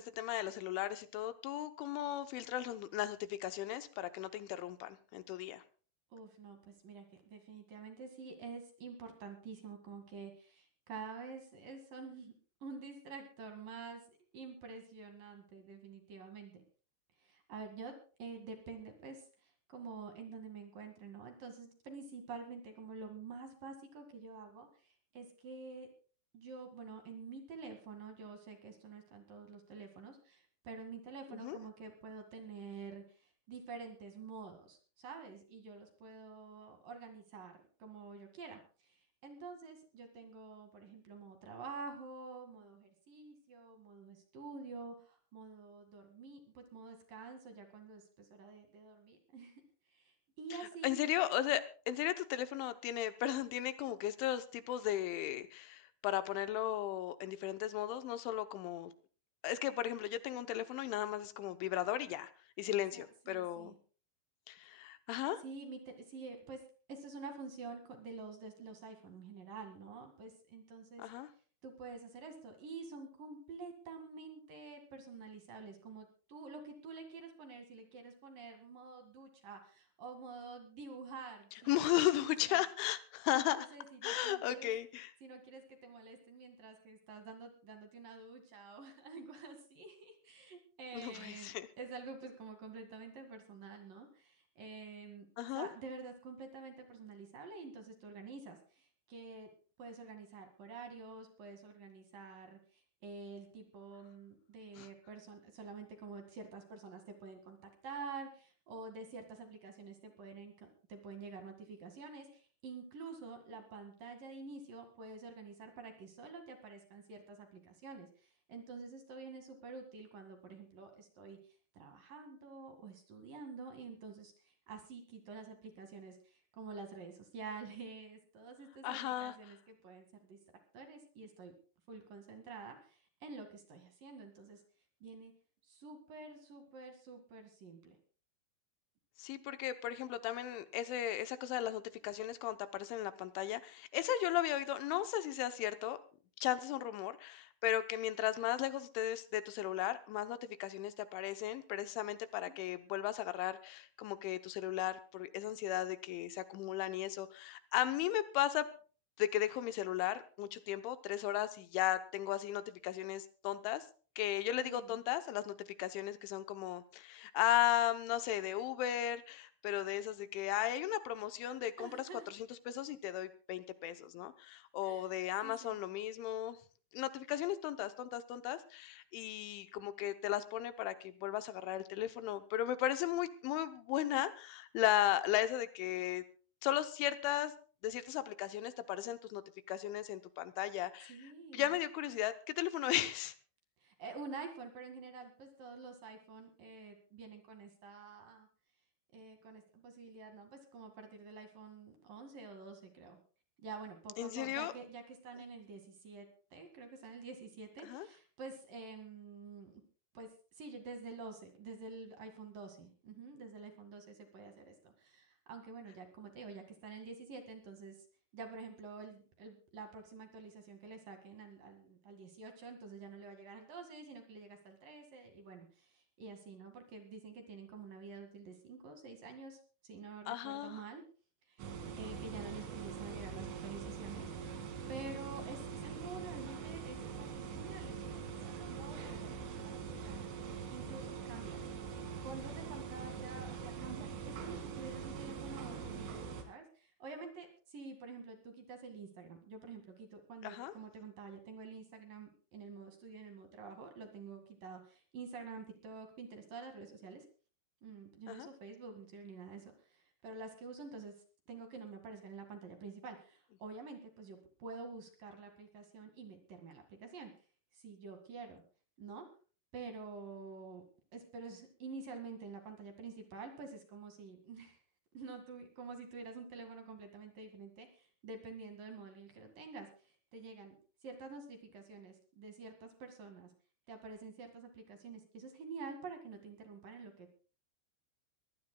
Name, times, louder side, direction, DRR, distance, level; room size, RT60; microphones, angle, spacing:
voice 1, 0.0-5.6 31.3-31.6 50.5-58.9 59.4-62.3 62.6-63.7 64.5-65.4 71.0-71.3 81.7-83.7 84.0-85.1 90.9-91.7 95.4-95.7 104.8-104.9 128.8-129.3 139.2-146.0 146.4-158.7 159.2-163.9 164.2-176.6 176.9-186.2 186.6-187.5 187.8-189.4 189.7-191.2 191.5-193.3 204.2-204.7 207.8-208.1 230.3-230.8 250.4-250.7 258.3-258.5, left 13 dB, 80° left, 11 dB, 3.2 m, -36 dB
voice 2, 6.1-12.3 12.6-14.0 14.3-16.6 17.2-24.7 25.1-25.9 26.3-38.6 38.9-49.6 49.9-51.0 62.7-63.8 65.4-66.6 66.9-71.1 71.6-82.6 83.5-84.7 85.2-95.3 95.5-99.5 99.8-121.4 121.7-130.4 130.7-131.5 131.9-134.6 135.0-135.3 135.7-138.0 152.4-152.5 164.6-165.0 171.8-172.3 174.8-175.1 175.4-175.8 191.1-191.7 193.8-198.5 199.1-203.2 203.6-209.8 210.1-217.9 218.3-231.0 231.5-231.7 231.9-234.6 234.9-240.3 240.7-241.6 242.2-257.2 257.8-261.1 261.5-267.3 267.7-268.6 269.0-269.2 269.7-270.8 271.1-274.8 275.1-280.7 281.0-283.5 283.9-287.4, right 4 dB, 55° right, 5 dB, 3.1 m, -49 dB
sound 1, 231.6-246.4, right 6 dB, 85° right, 4.8 m, -43 dB
23.5 x 17.0 x 2.3 m, 0.38 s
omnidirectional pair, 5.5 m